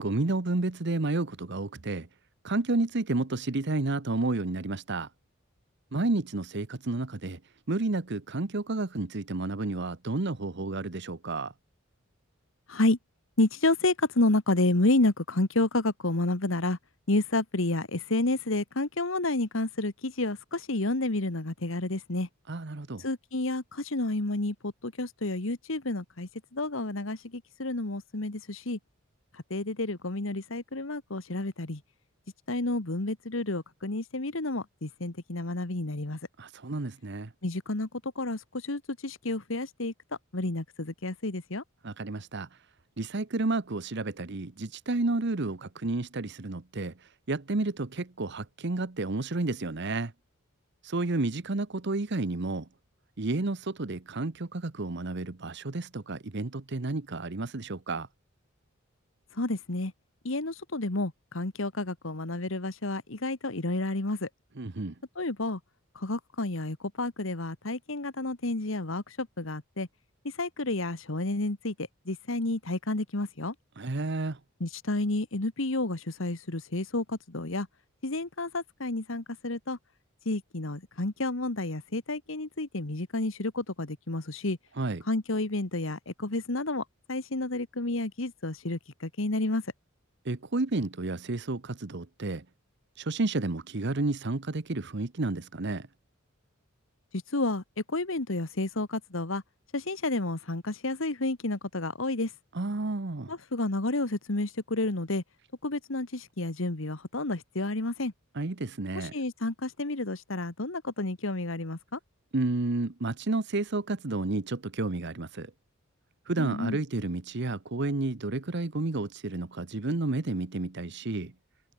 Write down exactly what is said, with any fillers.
ゴミの分別で迷うことが多くて、環境についてもっと知りたいなと思うようになりました。毎日の生活の中で無理なく環境科学について学ぶにはどんな方法があるでしょうか？はい。日常生活の中で無理なく環境科学を学ぶなら、ニュースアプリや エスエヌエス で環境問題に関する記事を少し読んでみるのが手軽ですね。ああ、なるほど。通勤や家事の合間にポッドキャストや ユーチューブ の解説動画を流し聞きするのもおすすめですし、家庭で出るゴミのリサイクルマークを調べたり、自治体の分別ルールを確認してみるのも実践的な学びになります。あ、そうなんですね。身近なことから少しずつ知識を増やしていくと無理なく続けやすいですよ。わかりました。リサイクルマークを調べたり、自治体のルールを確認したりするのって、やってみると結構発見があって面白いんですよね。そういう身近なこと以外にも、家の外で環境科学を学べる場所ですとかイベントって何かありますでしょうか？そうですね。家の外でも環境科学を学べる場所は意外といろいろあります。うんうん。例えば、科学館やエコパークでは体験型の展示やワークショップがあって、リサイクルや省エネについて実際に体感できますよ。へえ。自治体に エヌピーオー が主催する清掃活動や自然観察会に参加すると、地域の環境問題や生態系について身近に知ることができますし、はい。環境イベントやエコフェスなども最新の取り組みや技術を知るきっかけになります。エコイベントや清掃活動って、初心者でも気軽に参加できる雰囲気なんですかね？実はエコイベントや清掃活動は初心者でも参加しやすい雰囲気のことが多いです。あスタッフが流れを説明してくれるので、特別な知識や準備はほとんど必要ありません。あ、あいいですもね。し参加してみるとしたら、どんなことに興味がありますか？うーん、街の清掃活動にちょっと興味があります。普うんうん。段歩いている道や公園にどれくらいゴミが落ちているのか自分の目で見てみたいし、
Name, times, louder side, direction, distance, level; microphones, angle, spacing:
voice 1, 0.0-2.1 2.4-5.1 5.9-7.4 7.7-11.5 22.5-23.1 36.4-37.3 41.8-42.5 43.0-46.9 47.3-50.1 50.8-52.7 53.2-58.1 64.6-64.9 73.8-74.4 84.8-85.0 90.2-92.4 93.0-95.9 102.5-103.3 108.3-109.1 112.3-115.5 116.3-121.3, right 2 dB, 55° right, 1.0 m, -31 dB
voice 2, 13.4-16.8 17.1-22.3 23.0-28.8 29.5-31.8 32.5-36.2 37.4-39.9 40.3-41.6 59.4-59.9 60.2-64.3 65.1-65.6 65.9-69.9 70.4-71.7 72.0-73.5 74.6-77.7 78.0-79.8 80.2-84.6 85.1-86.8 87.1-89.6 97.3-97.6 97.9-99.4 99.7-102.3 103.3-105.2 105.6-108.1 108.9-112.0 116.4-116.8, left 2 dB, 65° left, 1.7 m, -30 dB
head